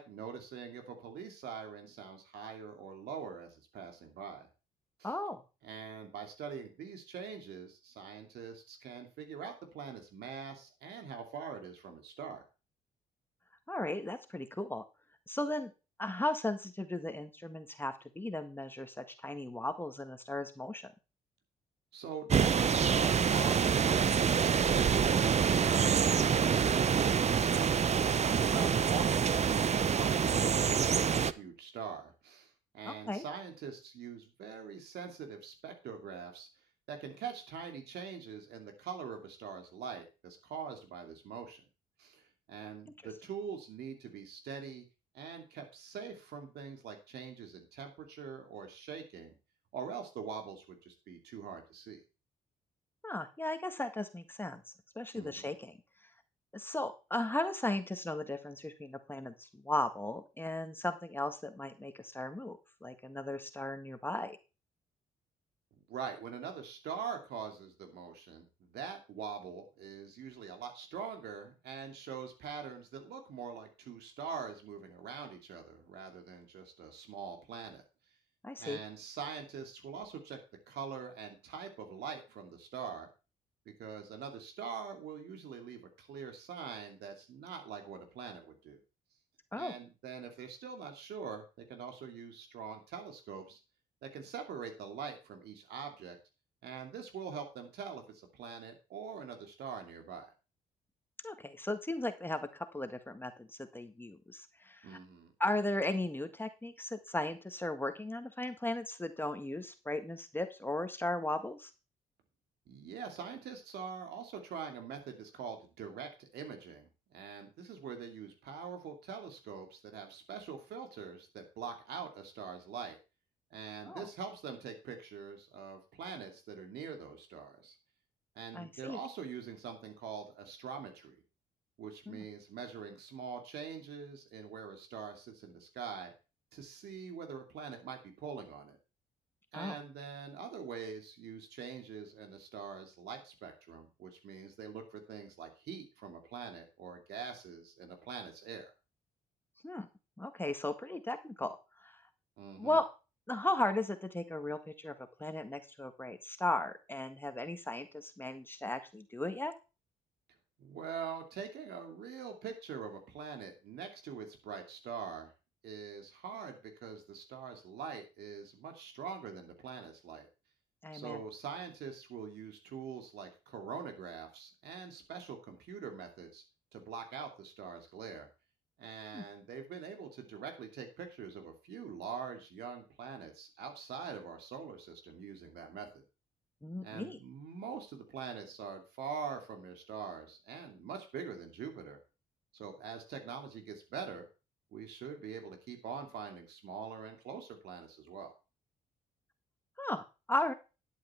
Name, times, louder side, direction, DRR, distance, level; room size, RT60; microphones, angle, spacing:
voice 1, 0.0-4.5 5.0-5.1 5.6-12.4 21.9-27.9 28.2-36.5 36.9-41.6 42.0-44.8 45.1-49.3 49.7-52.0 55.1-55.5 65.9-77.8 78.6-80.4 80.7-83.1 83.8-88.8 89.6-93.6 94.0-96.2 96.6-100.3 104.8-105.3 112.7-123.0 123.5-127.8 128.4-131.2 131.8-136.1 136.5-138.8 139.5-148.7 152.4-152.8 160.6-165.3 165.6-170.3 170.9-176.4 176.7-178.3 178.8-186.0 186.8-192.0 192.5-194.3 194.7-198.3, right 6 dB, 75° right, 5 dB, 2.8 m, -44 dB
voice 2, 5.0-5.4 13.7-14.8 15.3-15.7 16.0-20.9 28.5-28.7 32.9-33.3 53.0-54.6 55.0-55.8 56.5-64.4 78.4-78.8 89.5-89.7 101.2-105.0 105.4-111.7 123.9-124.1 128.5-129.0 132.1-132.3 139.5-139.8 149.6-149.9 150.2-152.0 152.6-152.9 153.3-159.5 170.8-171.2 179.1-179.3 186.6-187.2 199.8-200.5, left 1 dB, 10° left, 8 dB, 1.7 m, -36 dB
sound 1, 22.3-31.3, right 7 dB, 40° right, 0.7 m, -27 dB
11.0 x 8.3 x 4.5 m, 0.30 s
supercardioid pair, 60°, 17 cm